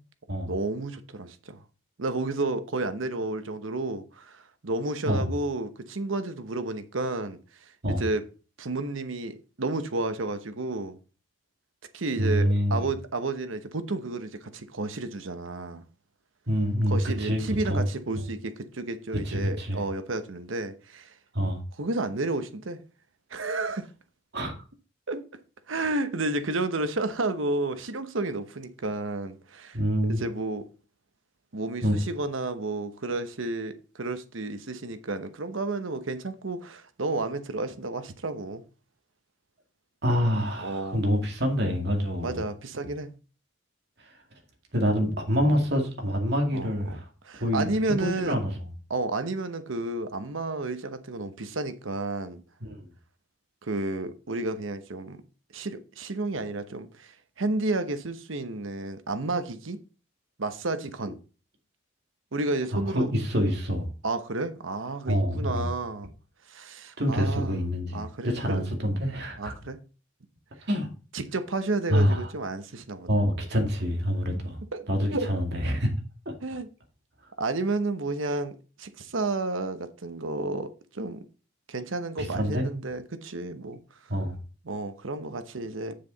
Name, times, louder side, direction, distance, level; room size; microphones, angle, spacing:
voice 1, 0.4-1.6 2.0-7.4 8.0-8.2 8.6-11.0 11.9-15.8 16.9-21.1 21.8-22.8 23.3-23.9 25.1-25.2 25.7-29.8 30.1-30.6 31.5-38.6 40.6-41.0 42.2-43.1 45.4-45.6 46.5-47.0 47.2-48.5 48.9-52.4 53.6-55.2 55.5-59.8 60.4-61.2 62.3-63.1 64.0-66.1 66.5-67.6 67.9-68.6 69.4-69.8 71.1-73.1 74.7-74.8 75.1-75.3 76.4-76.7 77.4-81.2 81.7-83.8 84.6-85.9, right 2 dB, 75° right, 1.0 m, -31 dB
voice 2, 12.2-12.9 16.5-17.9 18.1-18.2 19.2-19.8 21.3-21.6 24.3-24.6 29.7-30.3 31.8-32.0 40.0-42.5 44.7-47.1 47.3-48.5 52.6-52.9 62.7-63.9 65.1-65.7 67.0-69.5 70.7-70.9 71.9-72.3 73.1-74.6 74.9-75.9 76.3-76.4 82.2-82.7 84.1-84.4, equal, 55° right, 2.2 m, -26 dB
7.9 x 6.8 x 4.0 m
head